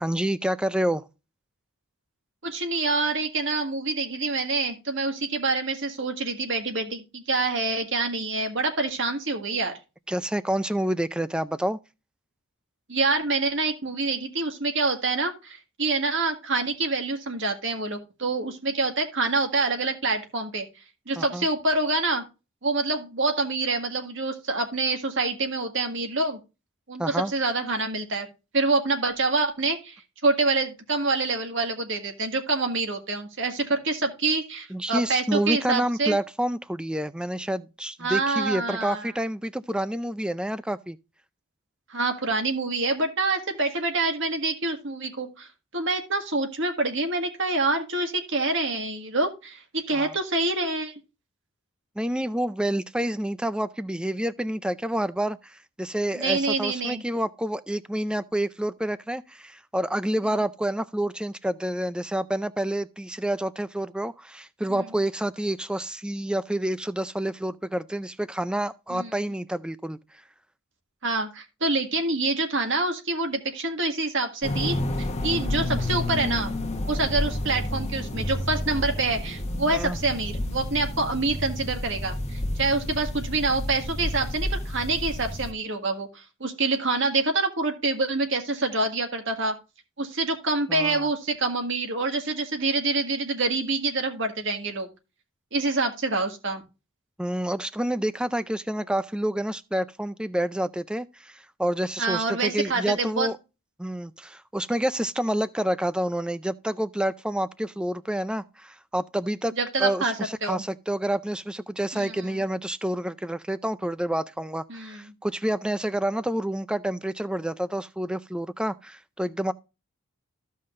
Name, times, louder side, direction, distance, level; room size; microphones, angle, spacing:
voice 1, 0.0-1.1 10.1-11.8 21.2-21.5 27.0-27.3 34.7-41.0 49.9-50.1 52.0-70.0 79.7-80.0 90.7-91.1 97.2-103.4 103.8-109.5 109.8-119.5, right 1 dB, 5° right, 0.4 m, -28 dB
voice 2, 2.4-9.8 12.9-20.7 21.1-22.2 22.6-26.4 26.9-28.3 28.5-36.2 38.0-39.1 41.9-45.5 45.7-50.9 56.1-57.0 64.7-64.9 68.9-69.1 71.0-76.5 76.9-89.6 90.0-94.9 95.5-96.6 102.0-103.3 109.6-110.2 110.4-110.6 111.9-112.3 114.7-115.1, right 3 dB, 55° right, 1.7 m, -26 dB
sound 1, 74.4-85.5, left 1 dB, 30° left, 1.1 m, -30 dB
15.0 x 5.6 x 2.5 m
head